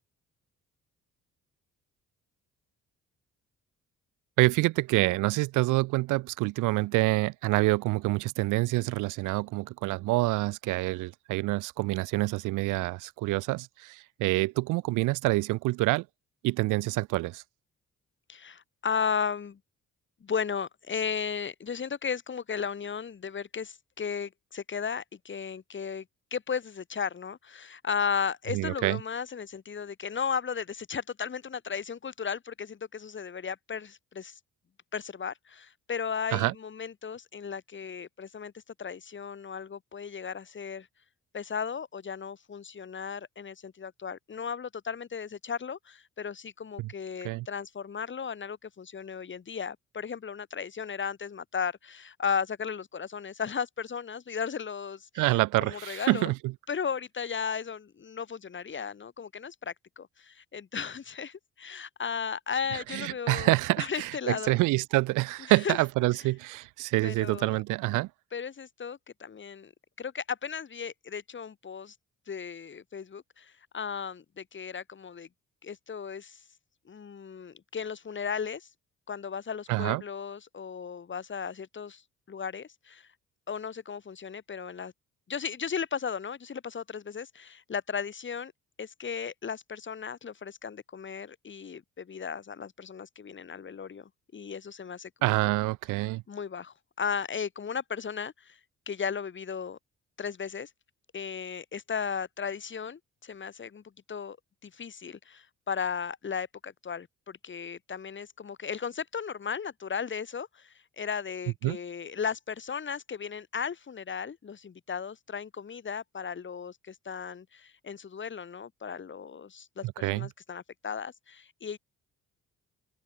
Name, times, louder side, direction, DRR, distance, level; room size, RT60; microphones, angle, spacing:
voice 1, 4.4-16.1 16.4-17.4 28.5-29.0 36.3-36.5 46.8-46.9 47.2-47.5 55.2-56.5 62.7-68.1 79.7-80.0 95.2-96.2 111.6-111.8 119.8-120.3, right 21 dB, 85° right, 0.5 m, -27 dB
voice 2, 18.3-19.6 20.2-26.0 26.3-34.4 34.9-38.5 38.8-40.9 41.3-55.3 55.6-56.3 56.7-64.6 65.5-65.8 67.0-67.6 68.3-69.7 70.0-71.9 72.3-75.3 75.6-76.4 76.9-78.7 79.1-82.0 82.3-83.1 83.5-84.9 85.3-88.5 88.8-95.3 96.3-98.6 98.9-99.8 100.2-100.7 101.1-103.8 104.1-104.4 104.6-121.8, left 6 dB, 40° left, 2.3 m, -35 dB
open air
cardioid pair, 90°, 30 cm